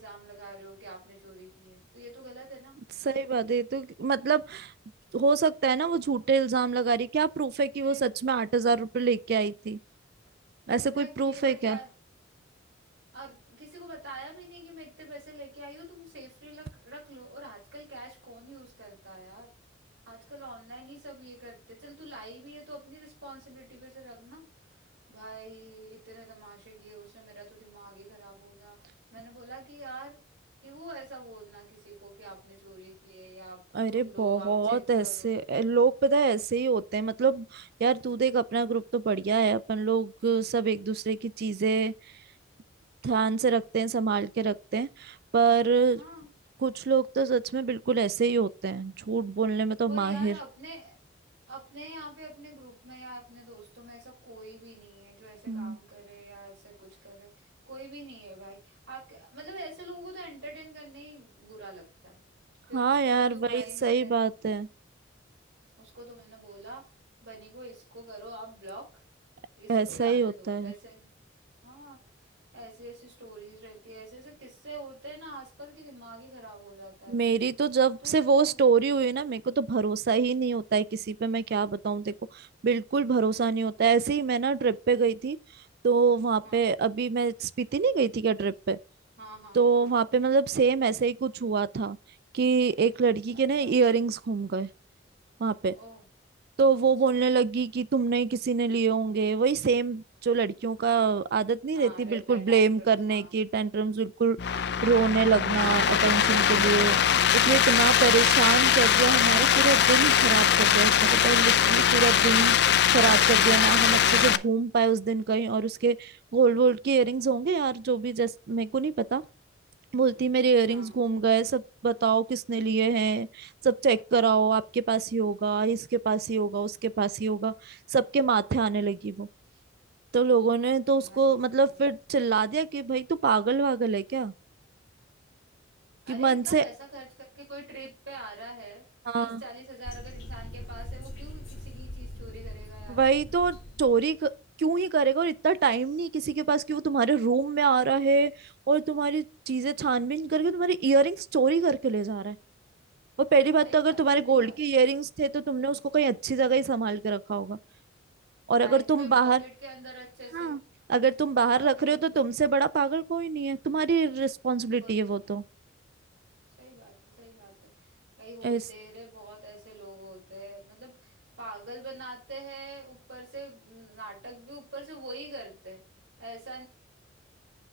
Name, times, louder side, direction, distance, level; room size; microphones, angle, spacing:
voice 1, 0.0-2.8 7.8-8.0 10.8-11.9 13.1-19.5 20.0-24.8 25.1-30.2 30.6-35.4 46.0-46.3 49.9-51.0 51.5-56.8 57.0-62.2 62.7-64.2 65.8-66.8 67.2-69.0 69.6-71.1 71.6-72.0 72.5-77.5 78.0-78.6 86.4-86.7 89.2-90.0 93.3-93.8 95.7-96.1 97.0-97.2 101.7-103.3 104.4-105.1 120.7-121.0 131.0-131.6 136.0-138.8 139.1-143.0 153.6-154.6 158.6-160.6 161.5-162.3 164.8-165.3 166.6-175.8 176.2-176.7, right 2 dB, 85° right, 4.7 m, -45 dB
voice 2, 3.0-4.7 5.1-9.8 10.7-11.8 33.7-41.9 43.0-46.0 46.6-50.4 55.5-55.8 62.7-64.7 69.7-70.7 77.1-85.4 85.8-88.8 89.5-92.0 92.3-94.7 95.4-95.7 96.6-104.4 104.8-107.0 107.3-112.6 112.9-119.2 119.9-129.3 130.1-134.3 136.1-136.6 139.1-139.4 142.9-144.3 144.6-148.3 148.7-152.4 153.2-157.6 158.5-159.4 160.3-160.6 160.9-165.4 168.4-168.6, right 5 dB, 55° right, 0.4 m, -25 dB
sound 1, 104.4-114.4, left 9 dB, 60° left, 0.5 m, -21 dB
sound 2, 139.8-144.2, left 1 dB, 85° left, 1.9 m, -41 dB
8.0 x 5.7 x 4.7 m
head